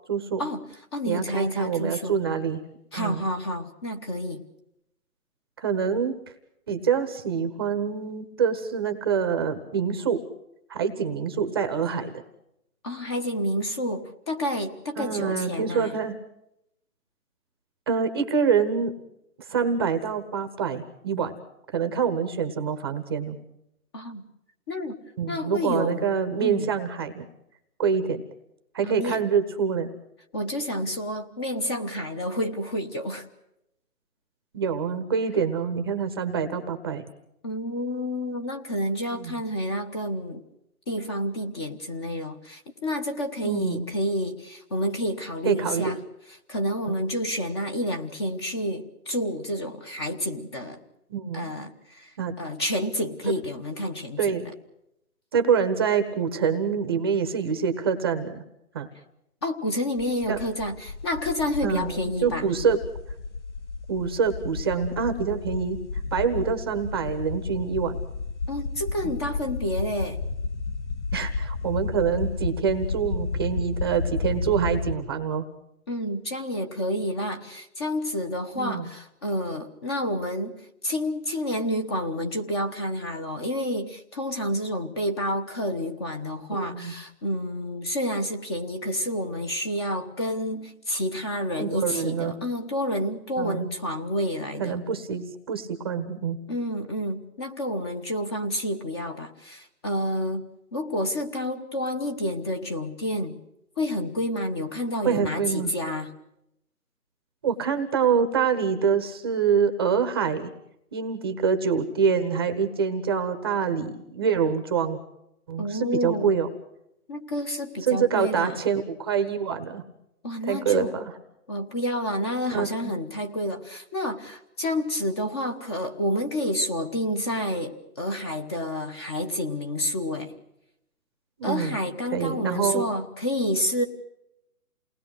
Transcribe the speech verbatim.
住宿，哦，哦，你要猜一猜你要猜一猜我们要住住宿。哪里？好嗯。好好，那可以。可能比较喜欢的是那个民宿，海景民宿，在洱海的。哦，海景民宿，大概大概几有啊，听钱啊？说它呃，一个人三百到八百一晚，可能看我们选什么房间哦。哦，那嗯，那会如果那个有面向嗯。海，贵一点，还可啊，以看面日出呢。我就想说面向海的会不会有？有啊，贵一点哦，你看它三百到八百。嗯，那可能就要嗯。看回那个地方、地点之类咯。那这个可以可嗯。以我们可以考可以考虑。虑一下，可能我们嗯。就选那一两天去住这种海景的，嗯，呃，那呃，全景，可以给我们看全景的。对，再不然在古城里面也是有一些客栈的，啊。哦，古城里面也有客像栈，那客栈会比较便嗯，宜吧？就古色古色古香，啊，比较便宜，百五到三百人均一晚。哦，这个很大分别嘞。我们可能几天住便宜的，几天住海景房咯。嗯，这样也可以啦。这样子的话，嗯。呃，那我们青青年旅馆我们就不要看它咯，因为通常这种背包客旅馆的话，嗯。嗯，虽然是便宜，可是我们需要跟其他人一很多起的，人呢。嗯，多人多人啊，床位来可能的。不习不习惯，嗯。嗯嗯，那个我们就放弃不要吧。呃，如果是高端一点的酒店，会很贵吗？你有看到会有哪几很贵吗？家？我看到大理的是洱海英迪格酒店，还有一间叫大理悦榕庄，嗯，是比较贵哦。哦，那个是比较甚至高达贵啦。千五块一晚啊，哇，太贵了那就吧。哇，不要啦，那个好像嗯。很太贵了。那这样子的话，可我们可以锁定在洱海的海景民宿诶。洱海嗯，可以，刚刚我们然后说可以是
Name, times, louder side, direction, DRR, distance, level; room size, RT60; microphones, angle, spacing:
voice 1, 0.1-0.4 1.0-2.6 2.9-3.3 5.6-6.2 6.7-10.2 10.7-12.1 15.0-16.2 17.9-19.0 19.4-21.3 21.7-23.4 25.2-27.2 27.8-28.2 28.7-29.9 34.5-37.0 39.1-39.3 43.4-43.8 45.4-45.9 46.9-47.0 51.1-51.5 52.2-52.3 54.2-54.4 55.3-58.4 58.7-58.9 60.3-60.4 61.6-62.8 63.9-65.8 66.1-68.0 69.0-69.1 71.1-75.4 78.5-78.9 86.5-86.9 91.6-92.3 93.4-93.7 94.6-96.4 105.0-105.7 107.4-110.5 110.9-115.0 115.5-116.5 117.8-119.8 120.4-121.1 122.5-122.9 131.4-131.8 132.1-132.9, right 6 dB, 15° right, 9 dB, 1.0 m, -26 dB
voice 2, 0.9-2.2 2.9-4.4 12.8-15.9 23.9-24.2 24.7-24.9 25.3-26.1 26.4-26.7 28.8-29.2 30.3-33.3 37.4-40.4 40.9-46.0 46.5-50.8 51.3-54.4 59.4-62.4 68.5-70.2 75.9-80.5 80.8-94.8 96.5-100.4 100.7-103.4 103.8-106.1 115.6-116.3 117.1-118.6 120.2-120.9 121.5-130.3 131.4-133.8, equal, 15° left, 6 dB, 1.1 m, -29 dB
sound 1, 60.0-74.9, left 4 dB, 50° left, 2.5 m, -32 dB
29.0 x 19.5 x 7.9 m, 0.83 s
hypercardioid pair, 165°, 44 cm